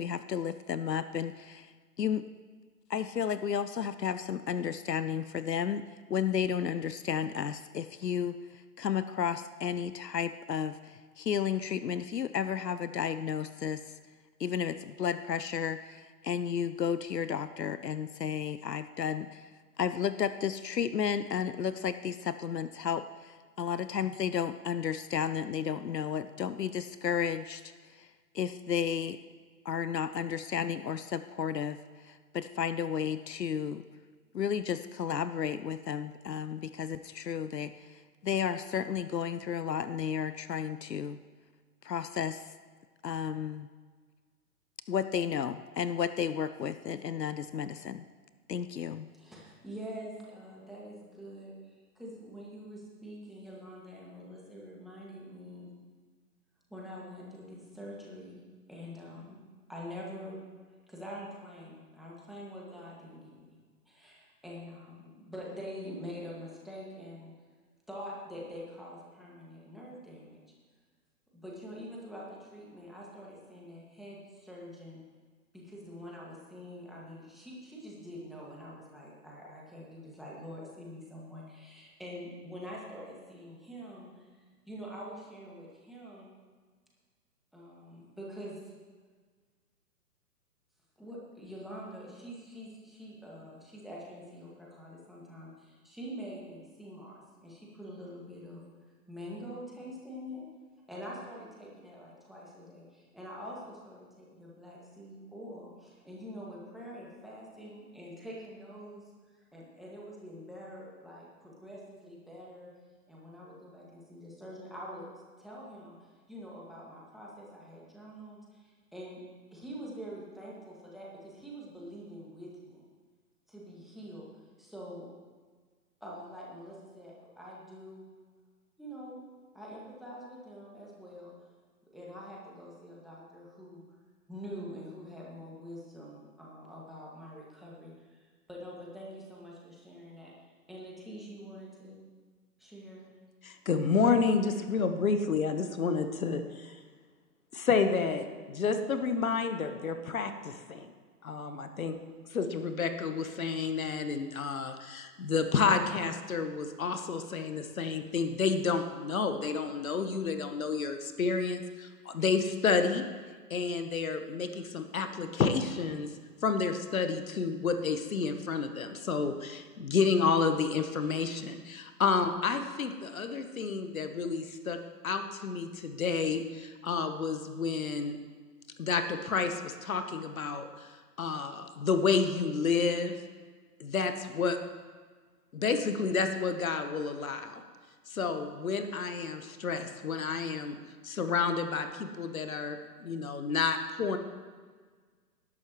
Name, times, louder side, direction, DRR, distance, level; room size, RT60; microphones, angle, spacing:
voice 1, 0.0-2.3 2.9-14.0 14.4-19.5 19.8-28.1 28.3-29.2 29.6-33.8 34.3-41.2 41.8-42.5 43.0-43.7 44.9-48.1 48.5-49.1, left 8 dB, 80° left, 13 dB, 0.7 m, -33 dB
voice 2, 49.1-55.7 56.7-58.4 58.7-59.4 59.7-60.4 60.9-63.6 63.9-67.3 67.9-70.4 71.3-75.0 75.5-84.2 84.7-86.3 87.5-88.7 91.0-98.6 99.1-100.4 100.9-109.0 109.5-112.7 113.1-115.1 115.4-119.2 119.5-122.8 123.5-124.3 124.6-125.1 126.0-128.1 128.8-129.2 129.5-131.4 131.9-133.8 134.3-140.3 140.7-142.0 142.6-143.1, equal, ahead, -6 dB, 1.9 m, -45 dB
voice 3, 143.4-146.8 147.5-150.9 151.2-152.0 152.3-163.0 163.5-166.1 166.4-174.8 175.0-178.2 178.8-183.1 183.8-184.6 185.5-187.6 188.1-190.8 191.0-194.2, left 5 dB, 55° left, 8 dB, 1.2 m, -30 dB
19.0 x 11.0 x 3.1 m, 1.5 s
figure-of-eight pair, 130°, 48 cm